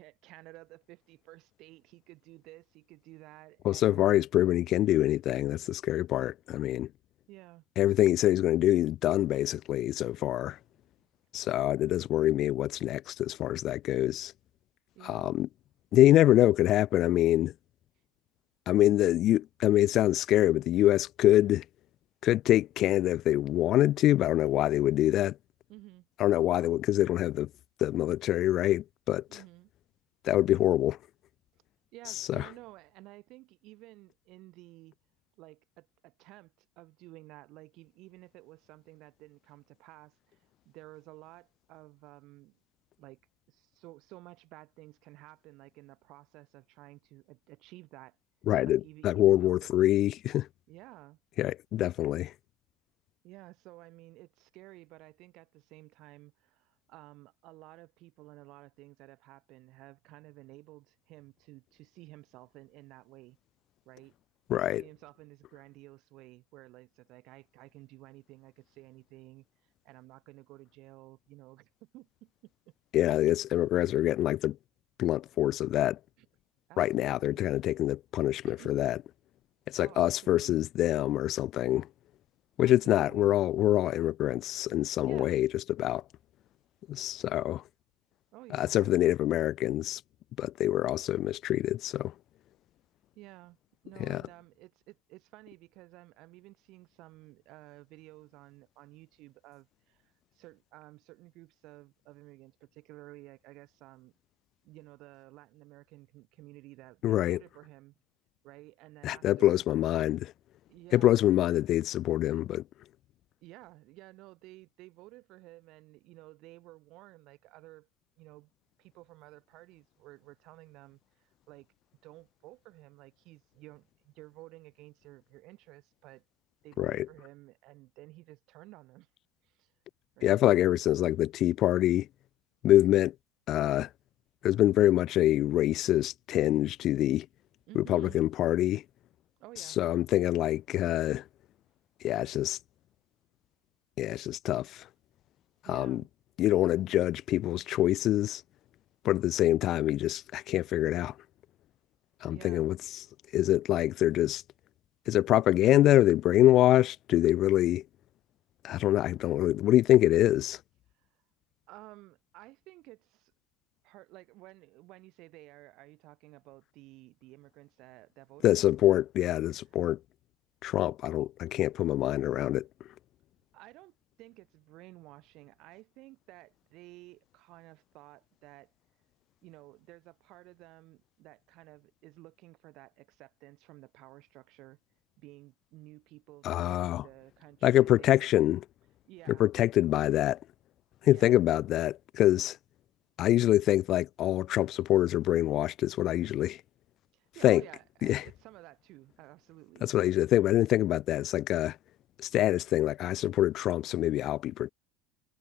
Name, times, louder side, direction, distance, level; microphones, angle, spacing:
voice 1, 0.0-4.2 7.3-7.6 14.9-15.4 25.7-26.1 29.3-29.7 31.9-35.0 35.4-40.4 40.6-42.6 43.0-43.2 43.5-48.2 48.6-49.7 50.7-51.2 53.2-63.4 63.8-64.1 64.6-69.4 69.8-72.5 76.2-76.3 76.7-77.4 78.4-78.8 79.8-80.6 82.6-83.3 85.1-85.3 88.3-88.9 93.1-93.6 93.8-104.1 104.6-107.9 108.4-109.6 110.7-111.6 113.4-117.9 118.2-118.5 118.8-121.7 122.0-126.2 126.6-129.1 129.4-129.7 130.2-130.4 137.7-138.2 139.4-139.8 145.6-146.1 152.3-152.7 161.7-163.3 163.8-168.7 173.5-178.7 179.4-184.8 185.2-188.1 189.1-189.5 191.0-191.5 197.1-199.9, right 19 dB, 55° right, 4.6 m, -53 dB
voice 2, 3.6-6.9 7.8-10.6 11.3-14.3 15.0-15.5 15.9-17.5 18.7-21.6 22.2-25.3 26.2-27.5 27.8-29.4 30.2-31.0 32.2-32.4 48.5-50.5 51.4-52.3 64.5-64.8 72.9-74.6 75.0-76.0 76.8-79.0 79.7-81.9 82.6-86.0 86.9-87.6 88.5-90.0 90.4-92.1 94.0-94.2 107.0-107.4 109.0-110.3 110.9-112.6 126.8-127.1 130.2-132.1 132.6-133.1 133.5-133.9 134.4-137.3 137.8-138.8 139.8-141.2 142.0-142.6 144.0-144.8 145.7-146.0 146.4-148.4 149.0-151.1 152.2-152.8 153.3-154.4 155.1-157.8 158.6-160.6 168.4-170.0 170.6-172.7 186.4-187.0 187.6-188.6 189.3-190.4 191.1-192.6 193.2-196.6 197.4-197.6 198.0-198.2 199.8-201.8 202.2-204.7, left 13 dB, 45° left, 0.4 m, -25 dB
cardioid pair, 140°, 0 cm